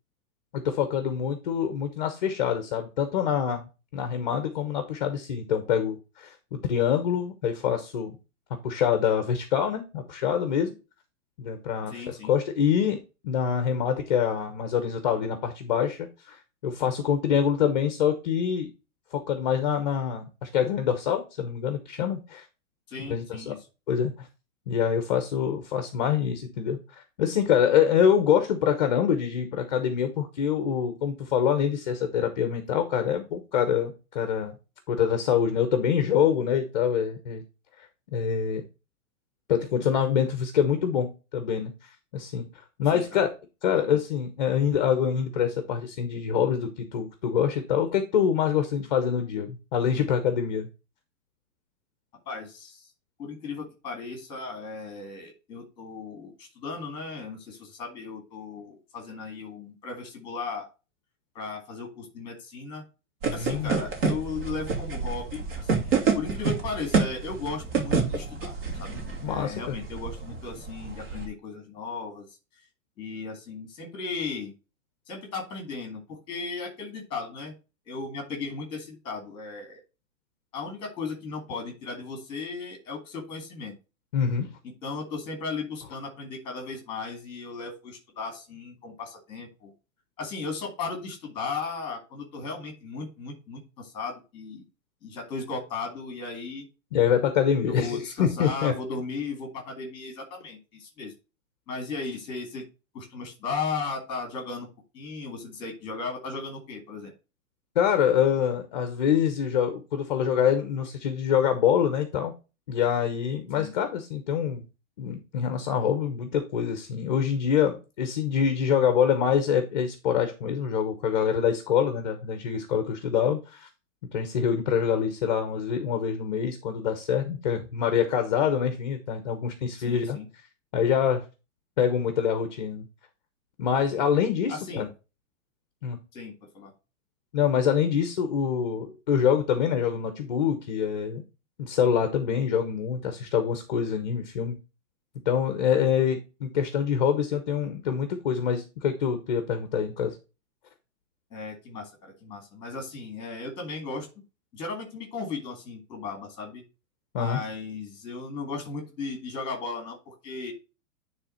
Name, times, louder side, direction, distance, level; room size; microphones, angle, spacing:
voice 1, 0.5-3.6 3.9-8.2 8.6-10.8 11.4-18.7 19.1-22.5 23.1-23.5 23.9-24.3 24.7-34.5 34.9-37.4 37.8-37.9 38.1-38.6 39.5-41.7 42.1-42.5 42.8-43.3 43.6-50.7 63.3-63.7 69.2-69.8 84.1-84.5 96.9-98.7 107.7-112.3 112.7-114.6 115.0-123.7 124.1-130.2 130.7-131.3 131.8-132.9 133.6-134.9 135.8-136.0 137.3-141.2 141.6-144.6 145.3-150.1 157.1-157.4, left 8 dB, 35° left, 0.8 m, -25 dB
voice 2, 11.9-12.3 22.9-23.6 42.9-43.0 43.7-44.0 52.3-52.9 53.2-60.7 61.3-62.8 63.3-68.5 68.8-72.3 73.0-74.5 75.1-77.5 77.9-79.8 80.5-83.7 84.6-89.7 90.2-94.6 95.0-96.7 97.6-101.1 101.7-102.7 102.9-104.7 104.9-107.1 113.5-113.8 129.8-130.3 134.5-134.9 136.1-136.7 151.3-154.1 154.5-156.6 157.2-160.5, left 4 dB, 10° left, 1.8 m, -36 dB
sound 1, 63.2-71.3, right 5 dB, 45° right, 2.7 m, -29 dB
9.7 x 3.5 x 4.3 m
hypercardioid pair, 175°, 41 cm